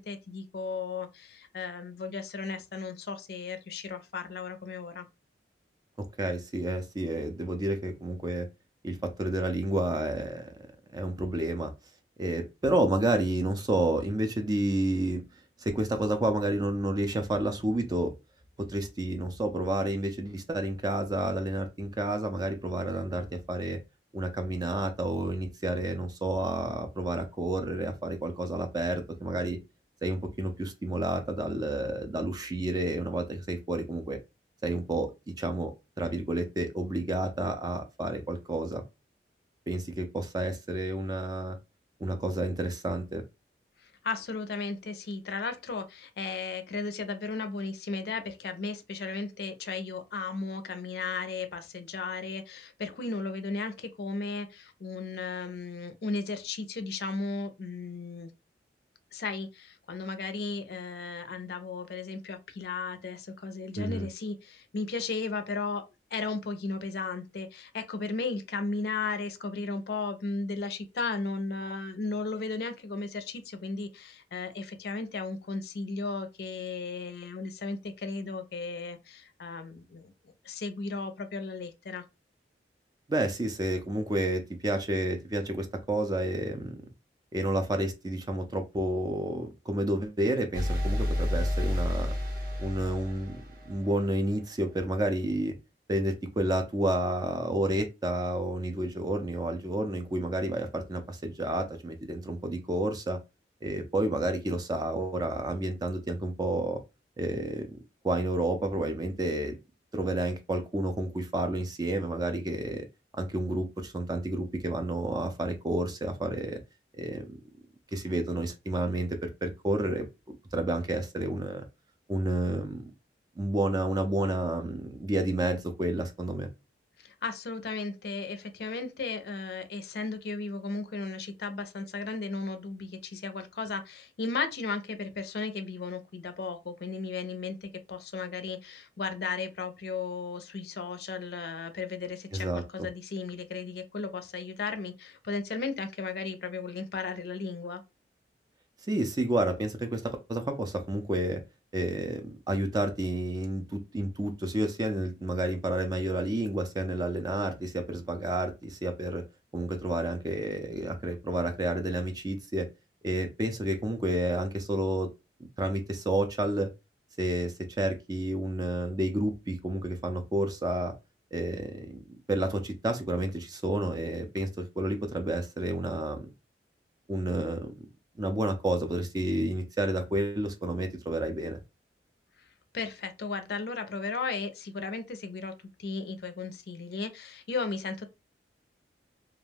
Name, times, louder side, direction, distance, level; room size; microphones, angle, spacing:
voice 1, 0.0-5.1 44.0-58.3 59.1-65.8 66.1-80.1 80.4-82.0 127.0-142.5 142.7-147.8 182.7-185.5 185.8-188.1, left 4 dB, 60° left, 0.4 m, -35 dB
voice 2, 6.2-8.5 8.8-10.5 10.9-11.7 12.2-15.2 15.6-18.1 18.7-23.8 24.1-29.6 30.0-34.2 34.6-35.1 35.4-35.7 36.0-38.8 39.7-41.6 42.0-43.2 63.8-64.1 83.1-86.8 87.3-92.2 92.6-95.5 95.9-103.2 103.6-106.8 107.2-107.8 108.0-109.6 109.9-112.8 113.1-116.6 117.0-117.4 117.9-121.6 122.1-122.9 123.4-126.5 142.3-142.9 148.9-151.4 151.7-159.2 159.5-162.7 163.0-165.1 165.4-166.7 167.2-170.9 171.3-172.0 172.3-176.3 177.1-177.7 178.2-181.6, right 1 dB, 25° right, 0.4 m, -30 dB
sound 1, 90.5-94.3, left 1 dB, 55° right, 0.7 m, -30 dB
2.3 x 2.1 x 3.2 m
head